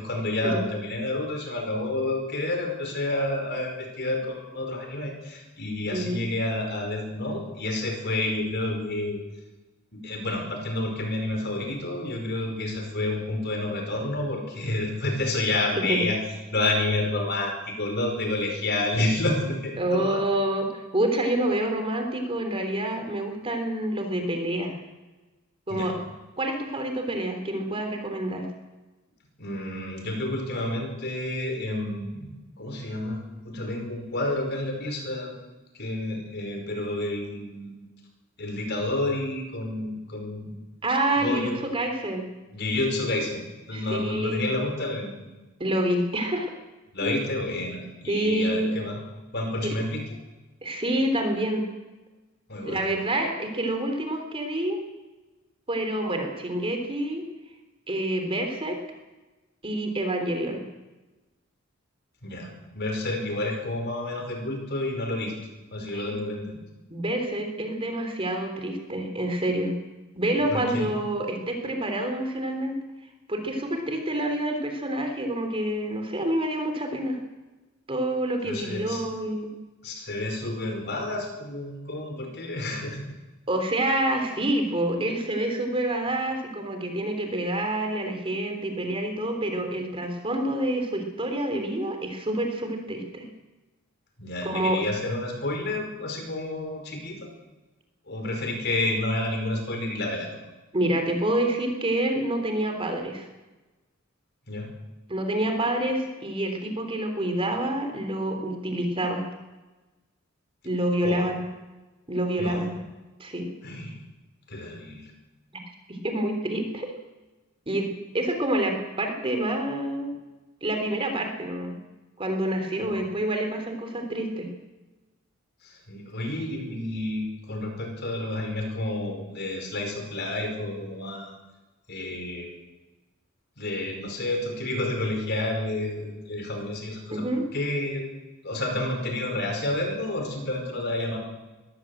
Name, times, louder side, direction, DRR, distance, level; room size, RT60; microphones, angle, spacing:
voice 1, 0.0-9.2 9.9-16.2 16.5-20.2 25.7-25.9 29.4-35.3 35.7-37.8 38.4-40.6 41.2-41.6 42.5-45.2 46.9-49.0 49.3-50.0 52.5-53.0 62.2-65.3 65.7-66.6 70.5-70.9 78.4-79.0 79.8-83.0 94.2-97.3 98.1-100.4 104.5-104.7 111.0-111.3 112.4-112.7 113.6-114.0 114.5-115.1 122.8-123.0 125.6-131.3 131.9-132.5 133.6-137.3 137.5-138.1 138.4-141.2, left 2 dB, 55° left, 3 dB, 5.1 m, -29 dB
voice 2, 5.9-6.2 15.8-16.0 19.8-24.8 25.7-25.9 26.4-28.5 40.8-42.3 43.7-44.5 45.6-46.5 47.0-47.1 48.1-48.7 49.6-49.7 50.6-51.7 52.6-54.8 55.7-57.2 57.9-58.8 59.6-60.6 65.9-66.2 66.9-69.7 70.1-72.7 73.3-77.2 77.9-79.5 83.5-93.3 94.4-94.8 100.7-103.3 105.1-109.2 110.6-111.4 112.1-112.7 113.2-113.5 115.9-116.9 117.7-117.9 118.1-120.1 120.6-121.8 122.2-124.5 137.1-137.5, right 1 dB, 25° right, 5 dB, 3.5 m, -27 dB
22.5 x 15.5 x 8.0 m, 1.1 s
head